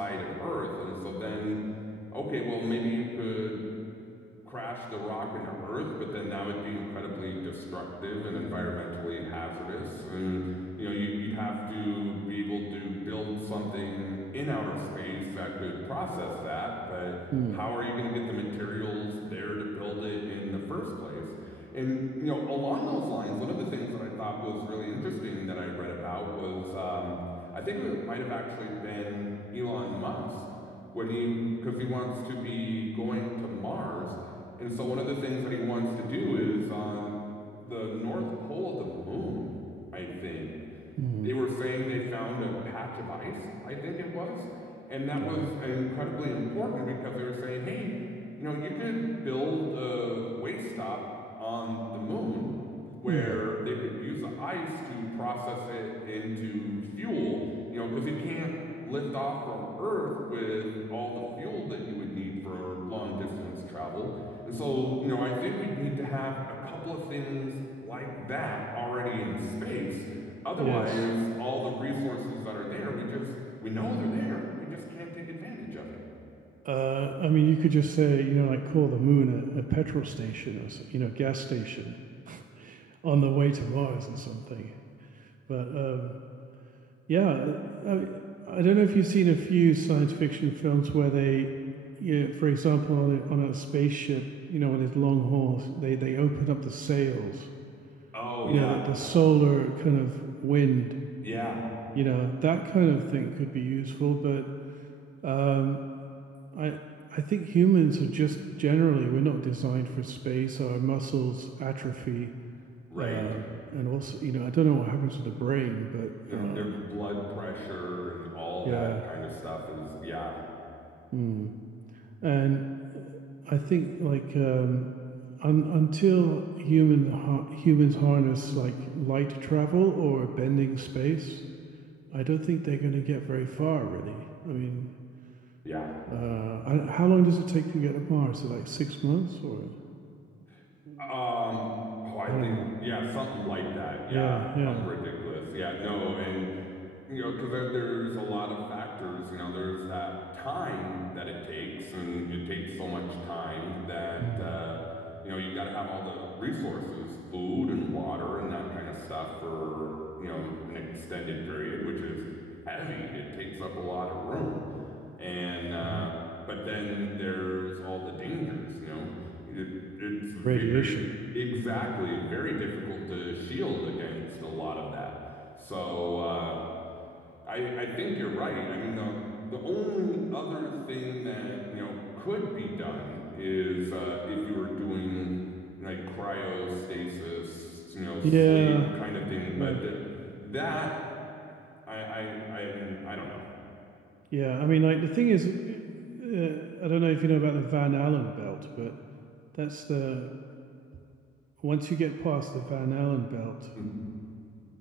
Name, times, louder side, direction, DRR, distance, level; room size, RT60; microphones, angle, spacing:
voice 1, 0.0-1.6 2.1-3.6 4.5-17.2 17.5-30.4 30.9-34.3 34.6-37.2 37.6-39.5 39.9-40.5 40.7-40.8 41.2-47.9 48.4-51.0 51.4-52.5 52.8-58.5 58.8-67.5 67.8-73.3 73.6-76.0 98.1-98.8 101.2-101.6 112.9-113.2 116.3-120.3 135.6-135.9 140.5-140.6 141.0-141.7 142.0-146.7 147.1-154.8 155.2-162.2 162.7-164.9 165.2-166.1 166.5-169.7 170.0-170.9 171.3-176.6 177.4-179.1 179.5-185.3 185.8-190.9 191.9-193.4 203.7-203.8, equal, 10° left, -3 dB, 2.4 m, -34 dB
voice 2, 17.3-17.6 41.0-41.3 45.2-45.5 53.1-53.4 70.6-71.1 76.6-82.0 82.3-84.8 85.2-86.2 87.1-91.5 92.0-94.2 94.5-97.5 98.4-100.9 102.0-104.5 105.2-105.8 106.5-106.8 107.1-112.3 113.0-113.4 113.7-116.8 118.7-119.0 121.1-121.5 122.2-122.6 122.9-123.1 123.4-124.9 125.4-131.4 132.1-134.9 136.1-139.8 140.9-141.1 142.3-142.6 144.1-144.9 154.2-154.6 165.9-166.1 170.4-171.1 188.2-188.9 189.6-189.8 194.3-195.8 196.2-198.9 199.6-200.3 201.6-203.7, right 7 dB, 45° right, 8 dB, 0.4 m, -27 dB
9.4 x 7.9 x 5.9 m, 2.6 s
cardioid pair, 90°, 20 cm